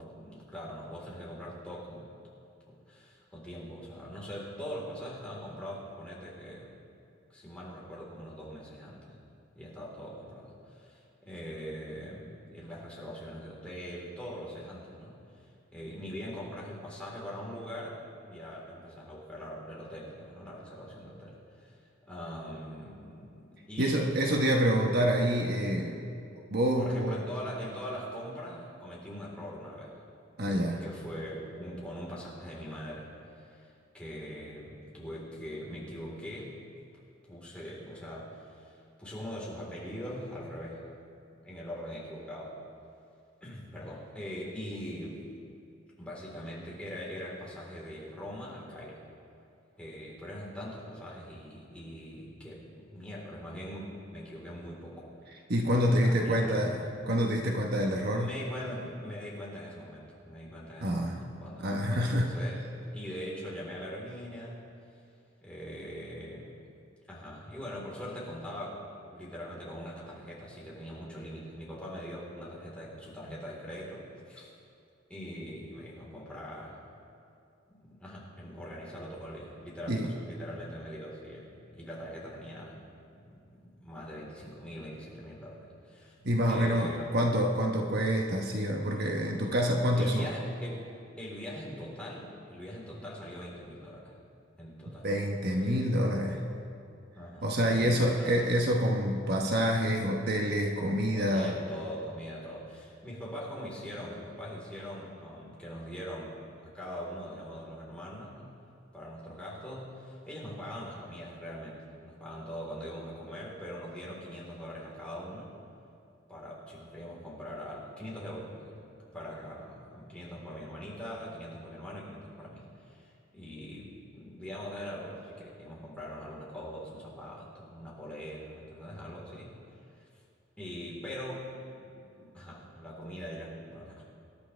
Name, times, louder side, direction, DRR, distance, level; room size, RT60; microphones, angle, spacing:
voice 1, 0.0-2.1 2.7-6.7 7.3-9.1 9.5-15.2 15.7-18.0 18.2-21.7 22.0-24.1 24.3-24.7 26.8-29.9 30.3-36.7 37.3-40.8 41.4-42.6 43.4-45.3 46.0-49.0 49.8-55.1 55.7-56.7 57.8-62.6 62.9-64.7 65.4-66.6 67.1-68.8 69.1-74.5 75.1-76.8 77.7-82.8 83.1-86.1 86.5-87.2 90.0-90.9 91.2-94.1 94.6-95.1 95.5-96.0 97.1-98.9 101.1-108.6 108.9-115.5 116.3-118.8 119.1-129.6 130.0-130.1 130.6-134.1, equal, 5° left, -6 dB, 3.9 m, -42 dB
voice 2, 23.8-26.0 26.5-27.1 30.4-30.8 55.5-56.8 57.1-58.3 60.8-61.2 61.6-62.4 79.9-80.1 86.2-90.3 95.0-96.4 97.4-101.5, equal, 55° right, 1 dB, 1.2 m, -27 dB
25.5 x 11.5 x 3.4 m, 2.6 s
head